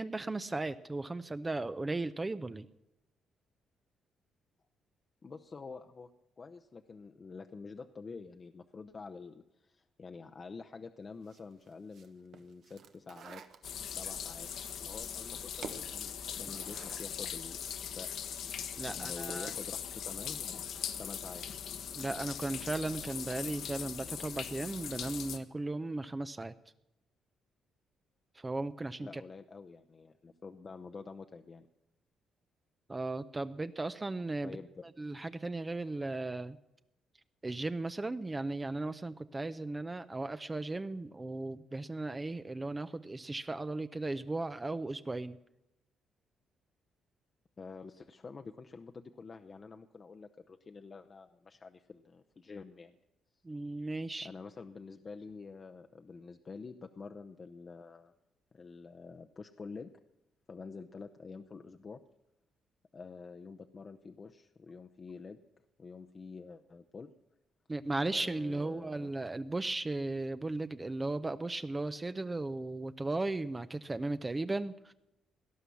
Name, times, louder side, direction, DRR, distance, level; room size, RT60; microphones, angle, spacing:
voice 1, 0.0-2.7 18.8-19.5 22.0-26.5 28.3-29.2 32.9-34.6 35.0-36.6 37.4-45.4 53.4-54.3 67.7-74.9, right 2 dB, 20° right, 11 dB, 0.5 m, -36 dB
voice 2, 5.2-6.1 6.4-13.4 14.0-14.5 14.9-18.1 18.9-20.6 21.0-21.4 29.0-31.7 34.4-34.8 47.6-53.0 54.2-58.1 58.5-59.9 60.5-62.0 62.9-65.4 65.8-67.1 68.1-69.1, left 4 dB, 35° left, 6 dB, 0.7 m, -48 dB
sound 1, 11.2-18.6 18.9-19.7, right 6 dB, 70° right, 1.2 m, -52 dB
sound 2, 13.6-25.4, left 8 dB, 75° left, 1.2 m, -40 dB
18.0 x 11.0 x 7.0 m, 0.89 s
cardioid pair, 90°, 0 cm